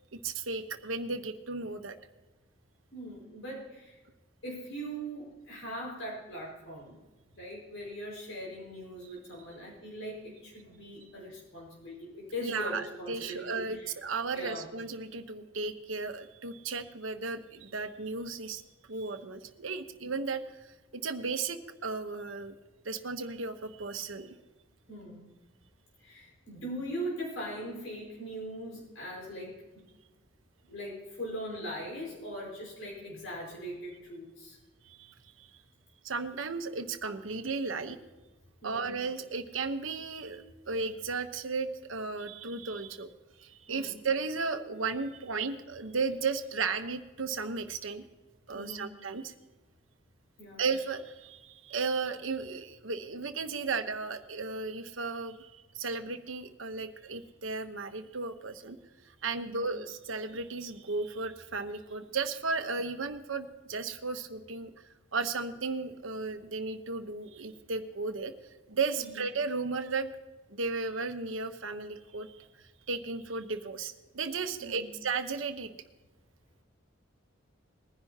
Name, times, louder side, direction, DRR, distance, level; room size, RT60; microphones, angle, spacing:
voice 1, 0.1-2.0 12.4-18.6 18.9-20.4 20.9-22.5 22.8-24.4 34.9-35.5 36.0-38.0 38.6-43.1 43.4-48.0 48.5-49.3 50.6-58.8 59.2-64.7 65.1-68.3 68.7-70.1 70.5-72.3 72.9-75.7, right 4 dB, 80° right, 7 dB, 1.1 m, -35 dB
voice 2, 2.9-4.0 4.4-7.0 7.3-13.9 14.3-14.7 24.9-25.2 26.0-29.8 30.7-34.6 38.6-38.9 43.7-43.9 48.5-48.9 50.4-50.6 59.3-59.6 69.0-69.2 74.6-74.9, equal, 80° left, -4 dB, 5.1 m, -41 dB
21.0 x 10.5 x 2.9 m, 1.2 s
head